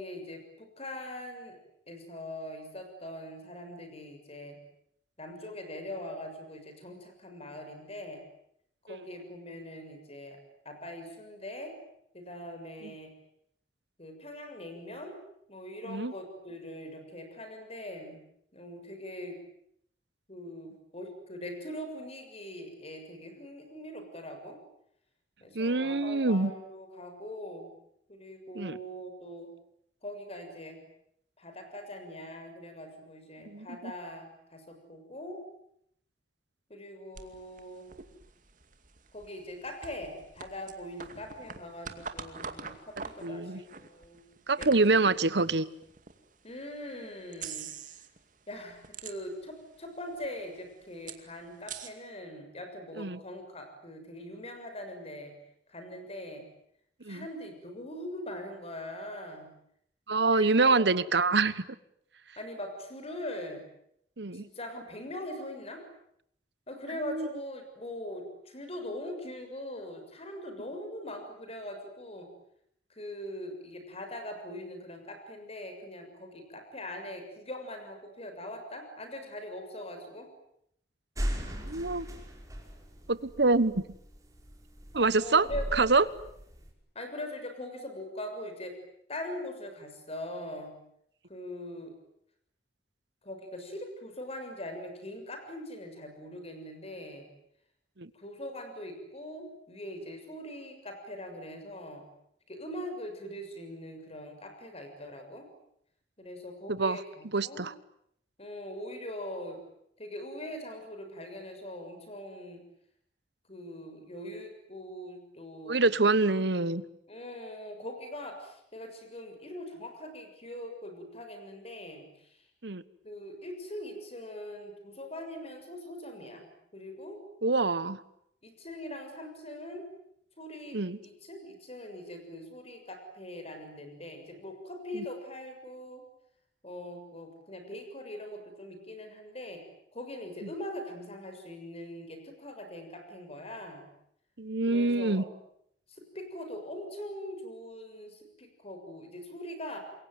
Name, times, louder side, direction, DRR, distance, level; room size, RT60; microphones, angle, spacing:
voice 1, 0.0-1.6 1.9-4.6 5.2-8.2 8.8-10.4 10.6-11.8 12.1-13.1 14.0-15.2 15.5-18.2 18.5-19.4 20.3-24.6 25.4-27.7 28.1-29.5 30.0-30.8 31.4-35.4 36.7-37.9 39.1-44.2 44.6-45.2 46.4-47.7 48.5-55.3 55.7-56.5 57.1-59.5 60.3-61.0 62.4-63.6 64.3-65.8 66.7-72.3 72.9-80.3 85.2-85.6 86.9-88.8 89.1-90.7 91.3-91.9 93.2-97.3 98.1-102.1 102.5-105.5 106.2-107.7 108.4-109.6 110.0-112.6 113.5-115.9 117.1-122.4 123.0-127.2 128.4-129.9 130.4-136.0 136.6-139.6 139.9-143.9 144.7-145.3 145.9-149.8, left 1 dB, 35° left, 6 dB, 6.8 m, -42 dB
voice 2, 25.5-26.5 28.5-28.8 33.5-33.9 43.2-43.6 44.5-45.7 53.0-53.2 57.0-57.2 60.1-61.6 64.2-64.5 67.0-67.3 81.6-82.1 83.1-83.9 84.9-85.5 85.7-86.0 98.0-98.1 106.7-107.0 107.3-107.7 115.7-116.8 122.6-122.8 127.4-128.0 130.7-131.0 134.9-135.0 144.4-145.2, right 3 dB, 70° right, 16 dB, 1.2 m, -26 dB
sound 1, 37.1-46.2 46.7-46.8 47.3-48.2 48.5-49.6 49.9-50.0 50.2-51.9, right 5 dB, 50° right, 2.4 m, -44 dB
sound 2, 81.2-86.7, equal, 20° right, 5.3 m, -38 dB
28.0 x 22.5 x 9.5 m, 0.73 s
head